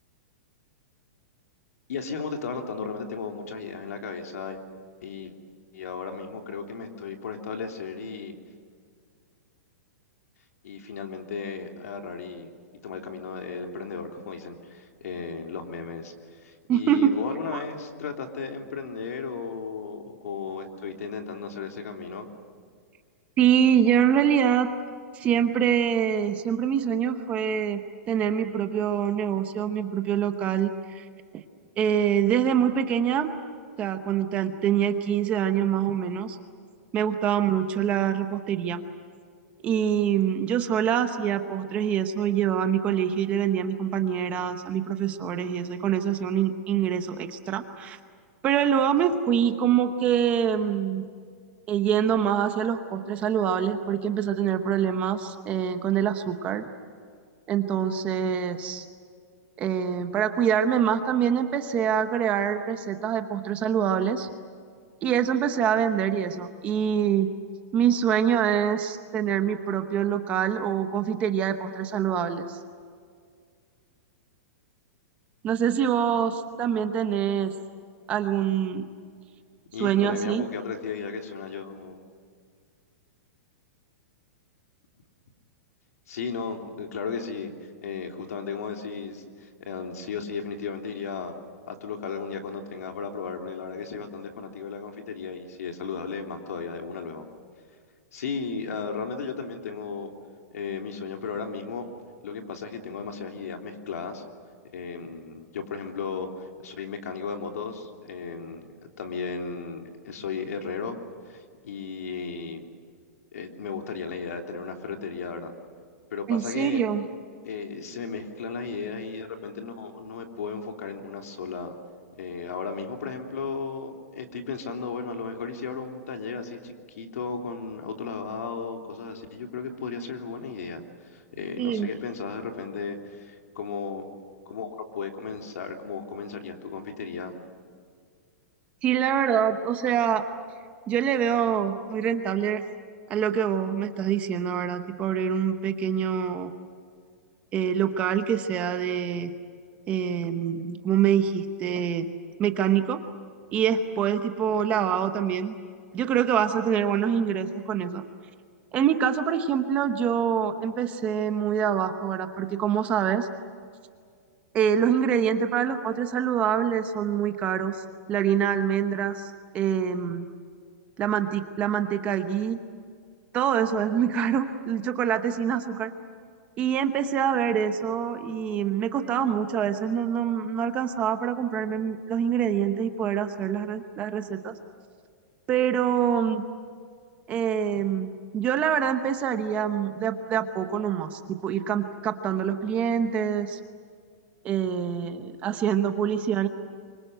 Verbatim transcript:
Y así es como te estaba contando, realmente tengo muchas ideas en la cabeza y, y ahora mismo creo que me estoy por establecer y, y finalmente agarrar y, y tomar el camino del emprendedor, como dicen eh, los memes. ¿Y vos alguna vez trataste de emprender o, o estuviste intentando hacer ese camino? Sí, yo en realidad siempre, siempre mi sueño fue tener mi propio negocio, mi propio local. Eh, desde muy pequeña, o sea, cuando te- tenía quince años más o menos, me gustaba mucho la repostería. Y yo sola hacía postres y eso, y llevaba a mi colegio y le vendía a mis compañeras, a mis profesores y eso, y con eso hacía un in- ingreso extra. Pero luego me fui como que mm, eh, yendo más hacia los postres saludables porque empecé a tener problemas eh, con el azúcar. Entonces, eh, para cuidarme más también empecé a crear recetas de postres saludables y eso empecé a vender y eso. Y mi sueño es tener mi propio local o confitería de postres saludables. No sé si vos también tenés algún sueño Híjole, mira así. vos qué atractiva idea que suena yo. Sí, no, eh, claro que sí. Eh, justamente como decís, em, sí o sí, definitivamente iría a tu local algún día cuando tengas para probar, porque la verdad que soy bastante fanático de la confitería y si es saludable, más todavía de una luego. Sí, ah, realmente yo también tengo eh, mis sueños, pero ahora mismo lo que pasa es que tengo demasiadas ideas mezcladas. Em, yo, por ejemplo, soy mecánico de motos, em, también soy herrero y eh, me gustaría la idea de tener una ferretería, ¿verdad? Pero ¿En pasa que serio? eh, se me mezclan las ideas y de repente no, no me puedo enfocar en una sola. Eh, ahora mismo, por ejemplo, estoy pensando, bueno, a lo mejor y si abro un taller así chiquito con autolavado, cosas así, yo creo que podría ser buena idea. Eh, no sé Sí. qué pensás de repente, cómo, cómo uno puede comenzar, cómo vos comenzarías tu confitería. Sí, la verdad, o sea, yo le veo muy rentable a lo que vos me estás diciendo, ¿verdad? Tipo abrir un pequeño eh, local que sea de, em, como me dijiste, mecánico y después tipo lavado también. Yo creo que vas a tener buenos ingresos con eso. En mi caso, por ejemplo, yo empecé muy de abajo, ¿verdad? Porque como sabes, eh, los ingredientes para los postres saludables son muy caros. La harina de almendras, em, la manti- la manteca ghee, todo eso es muy caro. El chocolate sin azúcar. Y empecé a ver eso y me costaba mucho a veces, no, no, no alcanzaba para comprarme los ingredientes y poder hacer las, re- las recetas. Pero em, yo la verdad empezaría mm, de, a- de a poco nomás, tipo ir cam- captando los clientes, eh, haciendo publicidad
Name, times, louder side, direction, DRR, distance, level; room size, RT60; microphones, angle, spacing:
voice 1, 1.9-4.6 5.0-5.3 5.7-8.4 10.6-12.5 12.8-16.1 16.4-22.3 79.7-82.0 86.1-87.5 87.8-91.3 91.7-97.3 98.1-100.1 100.5-101.8 102.2-104.2 104.7-111.0 111.3-111.4 111.6-112.7 113.3-115.5 116.1-116.8 117.4-121.7 122.1-130.8 131.1-134.0 134.4-137.4, left 5 dB, 70° left, 3 dB, 3.3 m, -35 dB
voice 2, 16.7-17.6 23.4-24.7 25.1-27.8 28.1-31.1 31.8-33.3 33.8-36.4 36.9-38.8 39.6-48.0 48.4-51.0 51.7-56.7 57.5-58.9 59.6-64.3 65.0-67.3 67.7-72.6 75.4-77.5 78.1-78.8 79.8-80.5 116.3-117.0 131.6-131.9 138.8-140.2 140.9-142.6 143.1-146.5 147.5-149.3 149.9-152.1 152.4-153.0 153.5-155.5 155.9-158.0 158.7-163.3 164.5-167.8 168.1-170.3 171.0-172.6 173.3-175.9 176.6-184.5 185.5-186.4 187.3-193.6 194.4-196.5, right 8 dB, 15° right, 8 dB, 0.9 m, -25 dB
25.0 x 24.0 x 8.0 m, 2.1 s
supercardioid pair, 180°, 9 cm